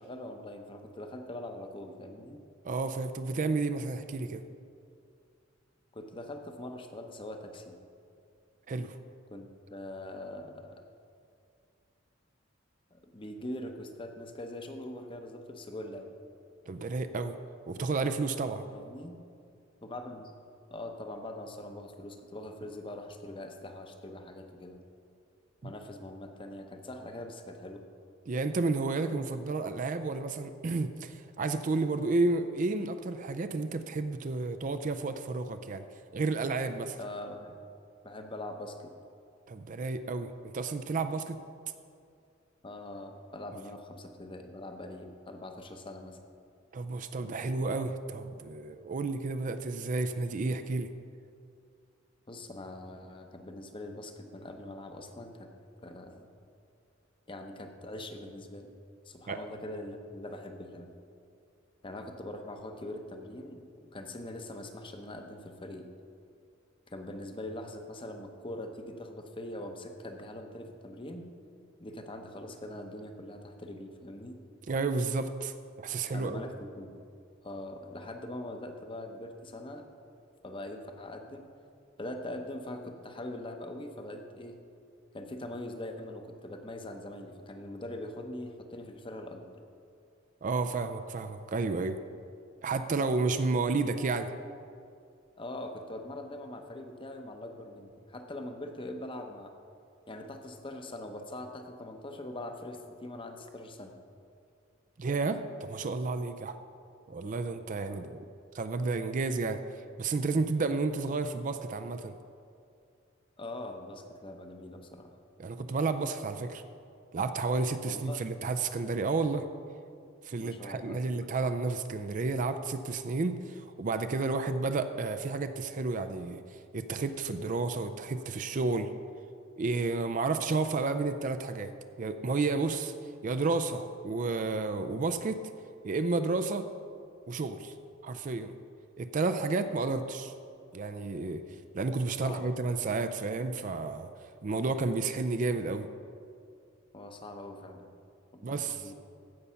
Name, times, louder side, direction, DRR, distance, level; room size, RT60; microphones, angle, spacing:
voice 1, 0.0-2.4 5.9-7.8 9.3-10.8 12.9-16.1 18.7-19.2 19.8-20.3 20.7-24.8 25.6-27.8 37.0-37.6 38.0-38.9 42.6-46.2 52.3-55.5 55.8-56.3 57.3-58.7 59.0-60.9 61.8-63.6 63.9-65.9 66.9-71.3 71.8-74.4 76.1-77.0 77.4-79.9 80.4-81.5 82.0-84.6 85.1-89.5 95.4-99.5 100.1-103.9 107.9-108.0 113.4-115.2 117.8-118.3 120.4-121.3 142.2-142.5 146.9-147.9 148.3-148.9, left 1 dB, 25° left, 5 dB, 0.8 m, -42 dB
voice 2, 2.6-4.4 8.7-9.0 16.7-17.4 17.7-18.6 25.6-25.7 28.3-35.9 36.1-37.0 39.5-41.4 46.7-50.9 59.3-59.4 74.7-76.4 90.4-92.0 92.6-94.3 105.0-106.6 107.1-108.2 108.5-109.6 110.0-112.1 115.4-116.6 117.1-119.5 120.2-128.9 129.6-131.7 132.0-132.9 133.2-135.4 135.8-136.7 137.3-137.7 138.0-138.5 139.0-140.3 140.7-141.4 141.7-144.1 144.4-145.9 148.4-148.9, right 3 dB, 40° right, 10 dB, 0.4 m, -31 dB
15.5 x 5.5 x 5.7 m, 2.4 s
head